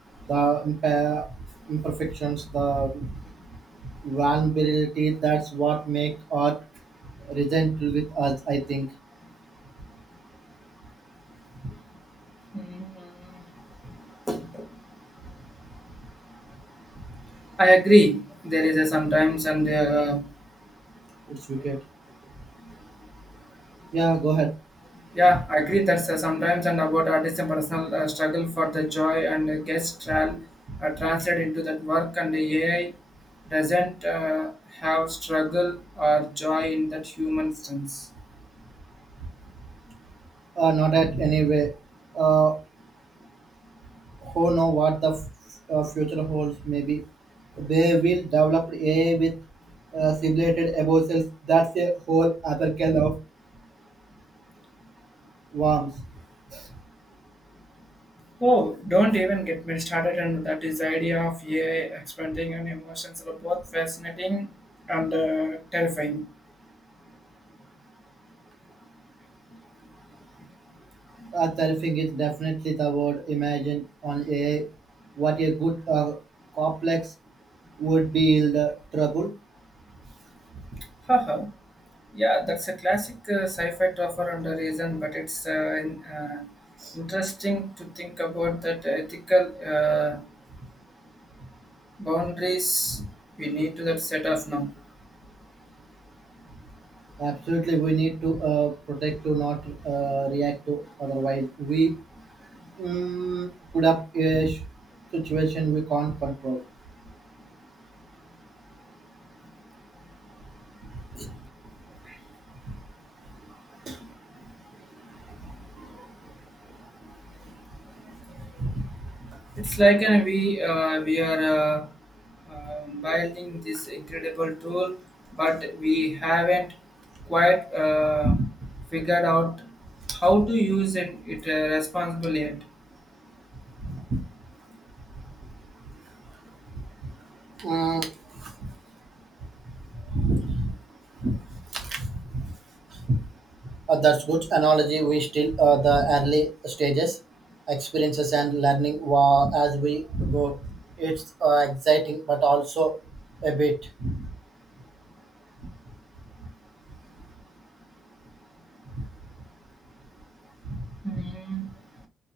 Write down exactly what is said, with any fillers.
the impa- imperfections, the vulnerability. That's what makes art resent with us, I think. I agree. There is a sometimes and uh, It's wicked. Yeah, go ahead. yeah, I agree that's uh, sometimes and about artists and personal uh, struggle for the joy and uh, gets tra- uh, translate into that work and the A I doesn't uh, have struggle or joy in that human sense. Uh, not at any way. Uh, who know what the f- uh, future holds? Maybe they will develop A I with uh, simulated emotions. That's a whole other kind of worms. Oh, don't even get me started on that is the idea of A I expanding and emotions are both fascinating and uh, terrifying. Uh, terrifying is definitely the word. Imagine on A I what a good uh, complex would be in the trouble. Haha. Yeah, that's a classic uh, sci-fi offer under reason, but it's uh, in, uh, interesting to think about that ethical uh, boundaries we need to that set of now. Absolutely, we need to uh, protect to not uh, react to. Otherwise, we mm, put up a sh- situation we can't control. It's like uh, we uh, we are uh, uh, building this incredible tool, but we haven't quite uh, figured out how to use it, it uh, responsibly yet. Mm, uh, that's good analogy. We still uh, the early stages, experiences and learning wa- as we go. It's uh, exciting, but also a bit.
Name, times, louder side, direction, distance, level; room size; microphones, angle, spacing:
voice 1, 0.3-1.3 1.7-3.1 4.0-6.6 7.3-8.9 21.3-21.8 23.9-24.5 40.6-41.7 42.1-42.6 44.2-45.2 45.7-47.0 47.6-49.3 49.9-53.1 55.5-55.9 56.5-56.6 71.3-74.6 75.2-76.2 76.5-77.1 77.8-79.3 86.8-87.0 97.2-101.9 102.8-104.6 105.1-106.6 111.2-111.3 113.9-114.0 115.8-116.0 118.6-118.7 119.6-119.8 128.2-128.4 133.9-134.2 137.6-138.1 138.4-138.5 140.1-140.7 141.2-141.3 141.7-142.1 142.3-142.4 143.1-143.2 143.9-147.2 147.7-150.5 151.0-152.9 153.4-154.3 160.7-160.8, right 4 dB, 55° right, 0.9 m, -24 dB
voice 2, 12.5-13.4 14.3-14.6 17.6-20.2 25.1-30.4 30.8-32.9 33.5-34.5 34.8-38.0 58.4-64.5 64.9-66.2 81.1-81.5 82.1-86.5 86.9-90.2 92.0-93.0 93.4-94.7 111.2-111.3 119.7-121.9 122.5-124.9 125.4-126.7 127.3-128.4 128.9-129.5 130.1-132.6 161.0-161.7, equal, ahead, 0.8 m, -25 dB
2.8 x 2.3 x 2.5 m
cardioid pair, 90°, 0 cm